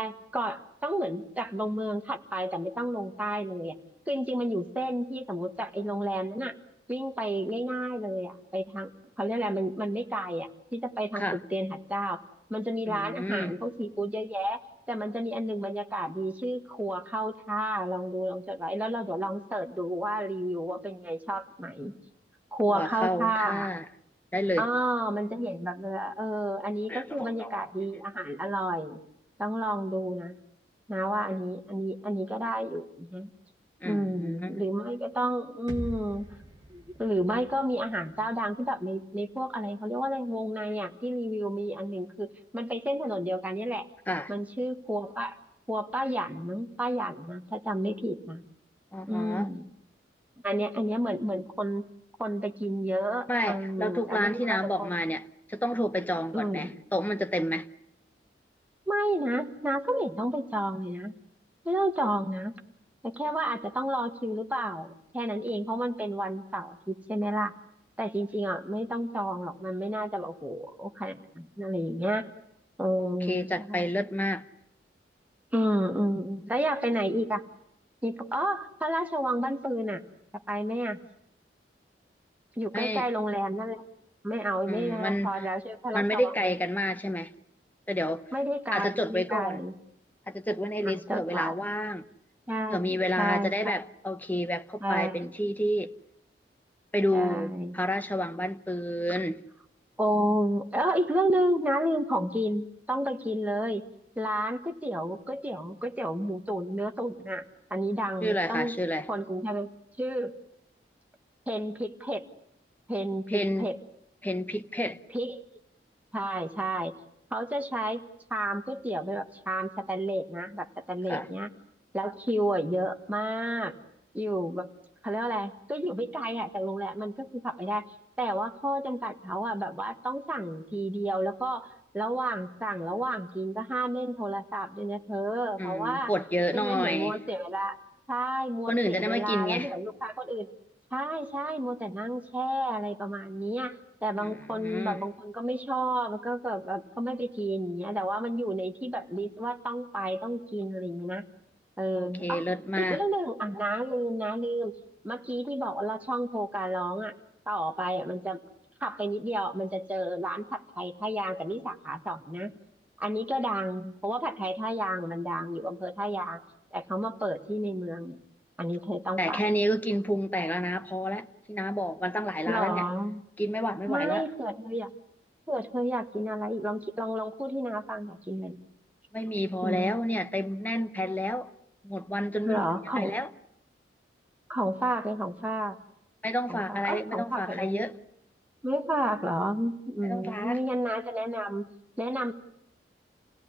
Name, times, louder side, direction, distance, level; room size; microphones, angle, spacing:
voice 1, 0.0-3.7 4.1-6.5 6.9-8.9 9.2-12.2 12.5-14.6 14.9-21.9 22.5-23.7 24.6-29.0 29.4-30.4 30.9-33.3 33.8-36.3 36.7-42.3 42.5-43.9 44.3-45.3 45.7-48.4 49.1-49.7 50.4-51.8 52.2-54.9 56.3-56.7 58.9-61.1 61.6-62.5 63.0-67.5 68.0-72.3 72.8-73.9 75.5-77.4 78.0-80.0 80.5-81.0 82.6-83.8 84.2-86.5 88.3-89.7 90.8-91.7 92.5-93.8 94.8-95.3 97.1-97.8 100.0-103.8 104.2-107.4 107.7-108.7 109.1-109.7 110.0-110.3 111.5-112.3 112.9-113.8 115.1-115.4 116.1-116.9 117.3-118.0 118.3-121.5 121.9-123.7 124.1-124.7 125.0-127.8 128.2-131.7 131.9-136.1 136.5-137.8 138.1-140.5 140.9-151.2 151.8-152.4 152.8-154.7 155.0-157.1 157.5-158.4 158.8-162.5 163.0-166.4 166.7-168.2 168.6-169.5 172.5-173.2 173.9-174.9 175.5-178.6 179.6-179.9 182.4-183.2 184.5-185.8 186.5-187.9 188.6-191.7 192.0-192.3, right 1 dB, 10° right, 1.6 m, -31 dB
voice 2, 12.9-13.6 22.7-23.8 24.3-24.7 26.9-28.0 33.8-34.6 44.1-44.3 48.9-49.5 53.3-57.7 73.0-74.5 82.7-83.0 84.7-85.5 85.9-87.3 87.9-88.2 88.7-89.6 90.3-92.1 92.7-95.9 96.9-99.4 108.2-109.1 113.3-113.7 114.2-115.0 121.1-121.3 135.6-137.2 138.7-139.7 144.2-145.0 152.0-153.0 169.2-172.9 173.4-174.3 179.1-181.5 181.8-182.6 183.0-183.3 186.2-187.9 190.0-190.6, equal, 10° left, 0.9 m, -30 dB
sound 1, 35.7-39.6, right 1 dB, 25° right, 2.5 m, -44 dB
28.5 x 17.5 x 9.7 m
head